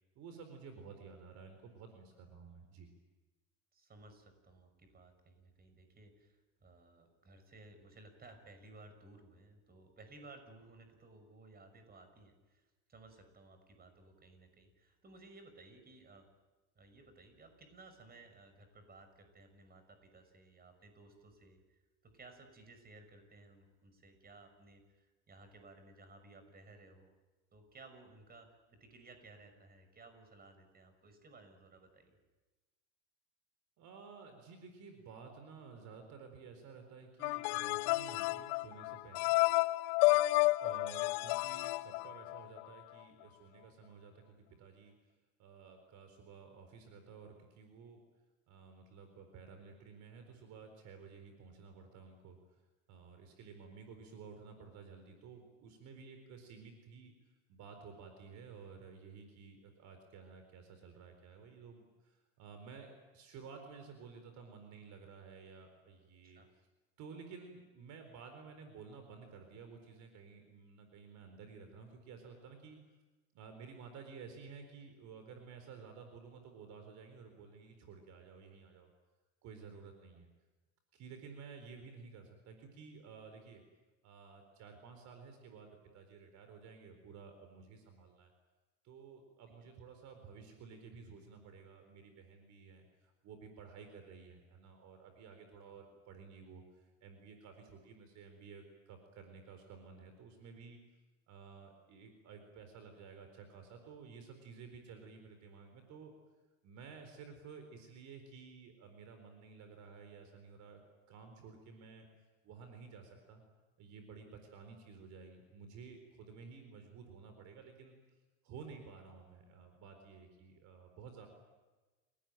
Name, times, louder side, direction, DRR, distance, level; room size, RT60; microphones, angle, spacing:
voice 1, 0.1-2.9 33.8-39.3 40.6-44.9 45.4-48.0 48.5-52.4 52.9-57.1 57.5-66.4 67.0-72.8 73.3-78.9 79.4-80.3 80.9-83.6 84.0-88.3 88.8-100.8 101.3-106.1 106.6-110.8 111.1-112.1 112.4-113.4 113.8-118.2 118.4-121.3, right 5 dB, 55° right, 6 dB, 4.3 m, -53 dB
voice 2, 3.7-16.3 16.7-27.1 27.5-32.2 66.2-66.5 89.6-89.7 95.6-96.0, right 2 dB, 25° right, 8 dB, 6.3 m, -58 dB
sound 1, 37.2-42.6, left 21 dB, 70° left, 0.8 m, -31 dB
29.0 x 18.5 x 9.2 m, 1.2 s
supercardioid pair, 110°, 34 cm